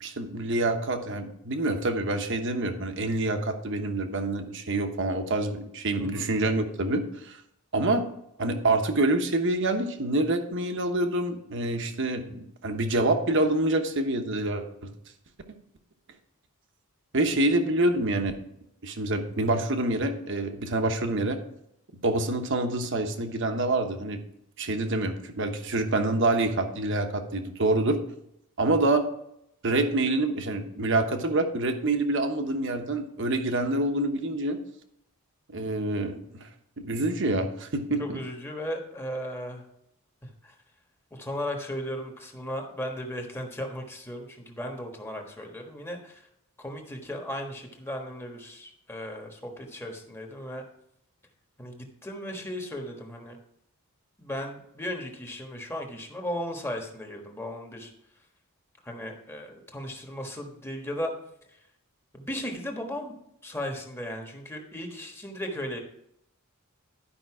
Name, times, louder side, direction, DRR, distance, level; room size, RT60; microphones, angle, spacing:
voice 1, 0.0-7.4 7.7-8.0 8.4-14.9 17.1-18.3 18.8-21.4 22.0-24.2 24.6-28.0 28.6-29.1 29.6-34.6 35.5-36.5 36.8-38.2, right 2 dB, 55° right, 6 dB, 1.0 m, -26 dB
voice 2, 38.0-39.6 40.4-40.5 41.1-46.3 46.6-50.6 51.6-53.4 54.2-57.9 58.8-61.1 61.5-61.6 62.1-63.2 63.4-65.8, equal, 10° left, 2 dB, 1.3 m, -36 dB
11.5 x 5.3 x 4.8 m, 0.77 s
head